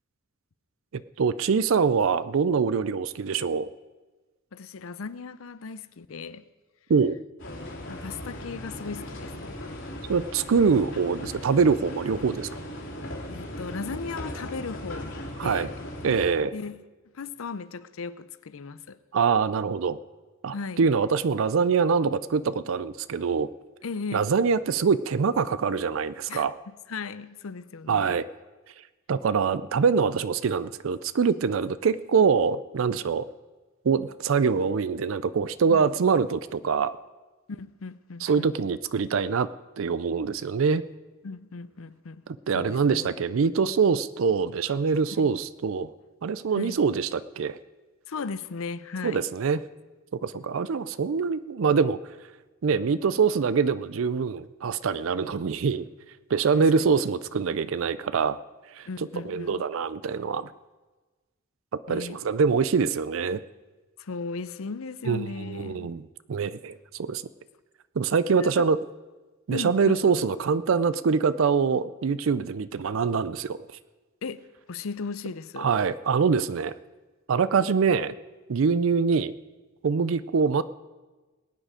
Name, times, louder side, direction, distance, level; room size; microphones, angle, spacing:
voice 1, 1.2-3.7 6.9-7.2 10.1-12.5 15.4-15.7 16.0-16.5 19.1-20.0 20.4-23.5 24.1-26.5 27.9-28.3 29.1-33.3 33.8-36.9 38.2-39.5 39.8-40.8 42.5-45.9 46.2-47.6 49.0-49.6 50.1-52.0 52.6-55.9 56.3-58.4 58.7-58.9 59.2-60.5 61.7-63.4 65.1-66.0 66.3-67.2 68.0-68.8 69.5-73.6 75.6-76.7 77.3-78.1 78.5-79.3 79.8-80.6, right 5 dB, 70° right, 0.4 m, -24 dB
voice 2, 4.5-6.4 7.8-9.6 13.3-15.8 16.5-16.8 17.1-19.0 20.5-20.8 23.8-24.3 26.3-28.2 35.7-36.1 37.5-38.5 41.2-42.2 42.5-43.1 45.1-45.4 46.5-46.8 48.1-49.2 56.8-56.9 58.9-59.7 61.9-62.2 64.0-65.9 68.3-68.7 69.5-70.3 74.2-75.7, left 4 dB, 80° left, 0.6 m, -37 dB
Sonicsnaps-OM-FR-escalateur metro, 7.4-16.3, left 1 dB, 65° left, 2.8 m, -38 dB
20.5 x 9.0 x 4.9 m
head